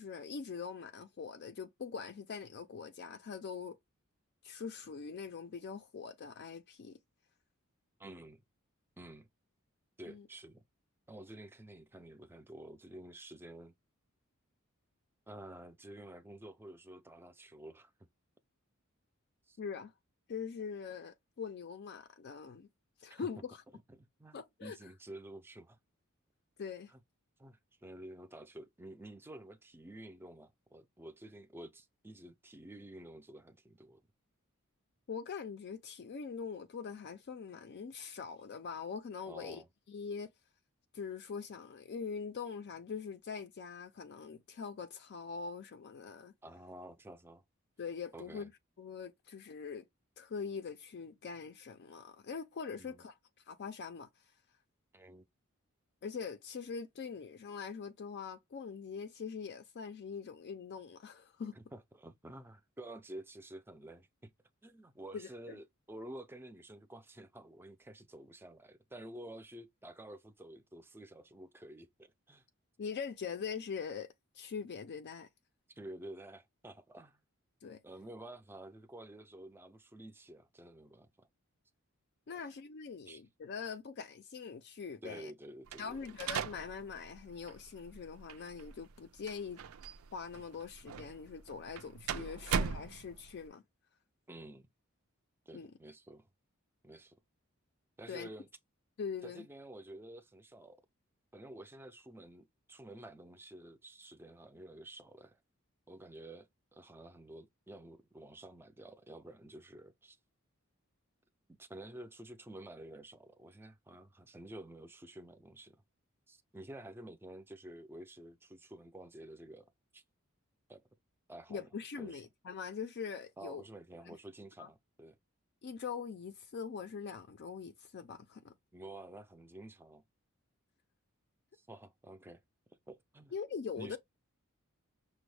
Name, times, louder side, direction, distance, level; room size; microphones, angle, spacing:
voice 1, 0.0-3.8 4.4-7.0 10.1-10.3 19.6-19.9 20.3-22.7 23.0-23.6 24.3-24.8 26.6-26.9 35.1-39.6 39.9-40.3 40.9-46.3 47.8-48.5 48.8-49.9 50.2-53.2 53.5-54.1 56.0-61.6 65.1-65.6 72.8-74.1 74.3-75.3 77.6-77.8 82.3-85.3 85.8-89.6 90.1-93.6 95.5-95.7 98.1-98.3 99.0-99.5 121.5-123.6 124.0-124.2 124.6-124.7 125.6-128.5 133.3-134.0, left 6 dB, 50° left, 0.4 m, -43 dB
voice 2, 8.0-8.4 9.0-9.3 10.0-10.6 11.1-13.8 15.3-18.1 19.5-19.6 23.2-23.3 23.9-25.8 26.9-27.0 27.4-34.0 39.3-39.7 46.4-47.4 48.1-48.5 52.8-53.1 54.9-55.3 61.6-64.3 64.6-72.4 75.8-77.2 77.8-81.3 82.3-82.5 83.1-83.2 85.0-86.0 94.3-94.7 95.5-96.3 96.8-97.2 98.0-98.5 99.2-100.8 101.3-105.4 105.9-110.2 111.5-115.8 116.3-120.0 120.7-120.8 121.3-121.7 122.0-122.2 123.4-125.2 128.7-130.0 131.5-132.4 132.9-133.3 133.8-134.0, right 1 dB, 10° right, 0.4 m, -51 dB
sound 1, 85.7-93.5, right 6 dB, 70° right, 0.4 m, -41 dB
6.0 x 2.1 x 3.2 m
head